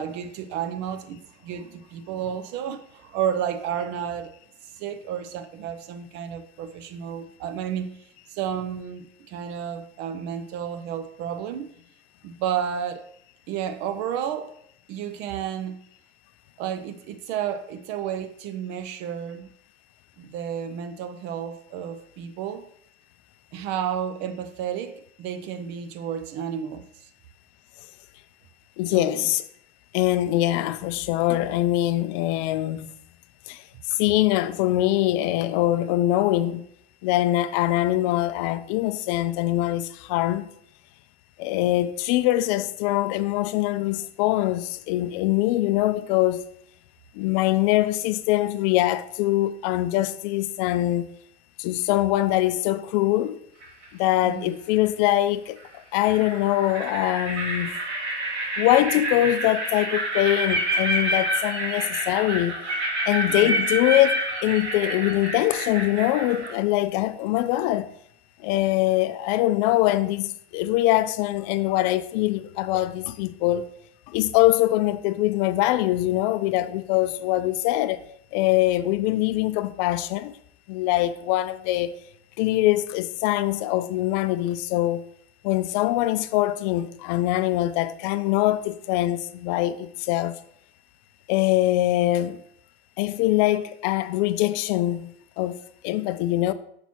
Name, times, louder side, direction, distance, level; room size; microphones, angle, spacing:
voice 1, 0.0-4.3 4.8-8.0 8.3-11.7 12.2-13.0 13.5-14.6 14.9-15.8 16.6-19.5 20.2-22.7 23.5-27.1 28.9-29.3 54.2-54.6 63.2-63.6, right 9 dB, 35° right, 0.4 m, -31 dB
voice 2, 28.8-29.4 29.9-32.9 33.5-33.6 33.9-36.6 37.0-40.5 41.4-46.4 47.1-51.1 51.6-53.4 53.9-57.8 58.6-62.6 63.0-67.9 68.4-73.7 74.1-78.0 78.3-80.3 80.7-81.9 82.4-85.0 85.4-90.4 91.3-92.4 93.0-95.1 95.4-95.6 95.8-96.5, left 15 dB, 40° left, 0.4 m, -23 dB
sound 1, 53.6-54.1 55.6-55.7 56.0-66.5, right 1 dB, 85° right, 2.3 m, -28 dB
5.9 x 5.9 x 2.9 m
hypercardioid pair, 110°, 34 cm